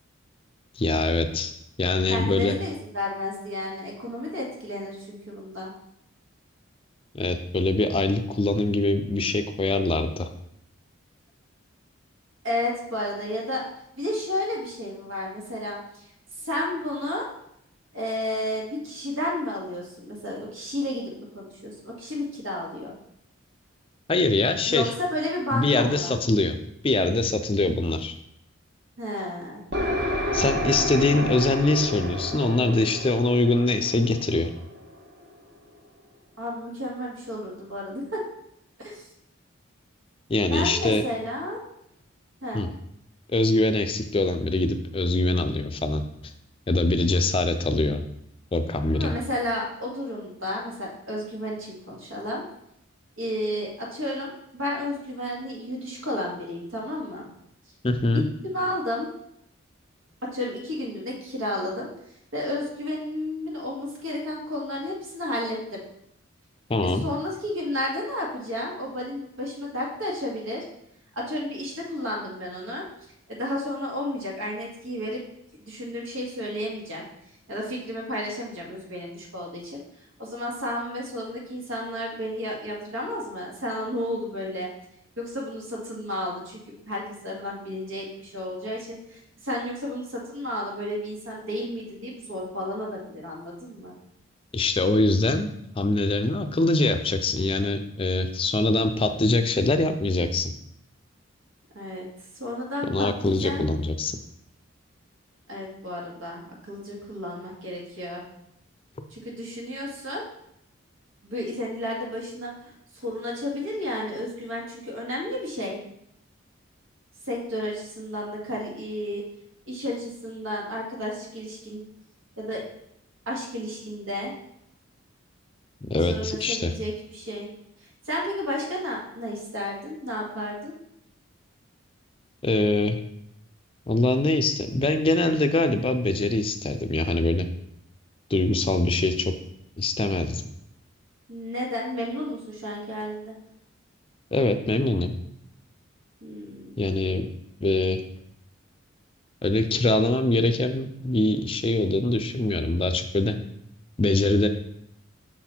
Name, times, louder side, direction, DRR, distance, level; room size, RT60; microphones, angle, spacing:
voice 1, 0.8-1.5 1.8-2.5 7.1-10.3 24.1-24.9 25.5-26.6 26.8-28.1 30.3-34.5 40.3-41.0 42.5-42.7 43.3-46.0 46.7-48.0 48.5-49.1 57.8-58.3 66.7-67.0 94.5-100.5 102.9-104.1 125.9-126.7 132.4-133.0 133.9-137.5 138.3-139.3 139.8-140.4 144.3-145.1 146.8-147.3 147.6-148.0 149.4-153.4 154.0-154.5, left 2 dB, 25° left, 8 dB, 0.4 m, -23 dB
voice 2, 2.1-5.7 12.4-13.7 14.0-15.8 16.4-17.3 17.9-22.9 24.7-26.2 29.0-29.6 36.4-38.3 38.8-39.0 40.5-41.6 42.4-42.6 48.9-52.4 53.2-57.3 58.1-58.2 58.5-59.1 60.3-61.9 62.3-65.8 66.8-70.7 71.1-72.9 73.3-75.2 75.6-77.1 77.5-79.8 80.2-84.7 85.2-86.6 86.9-93.9 101.7-102.1 102.3-103.7 105.5-108.2 109.1-110.2 111.2-115.8 117.2-119.2 119.7-121.8 122.4-122.6 123.3-124.3 126.1-127.5 128.1-130.7 141.3-143.4 146.2-146.7, left 1 dB, 90° right, -2 dB, 1.9 m, -32 dB
sound 1, 29.7-35.3, left 1 dB, 55° right, 1.1 m, -30 dB
6.0 x 4.1 x 4.4 m, 0.76 s
head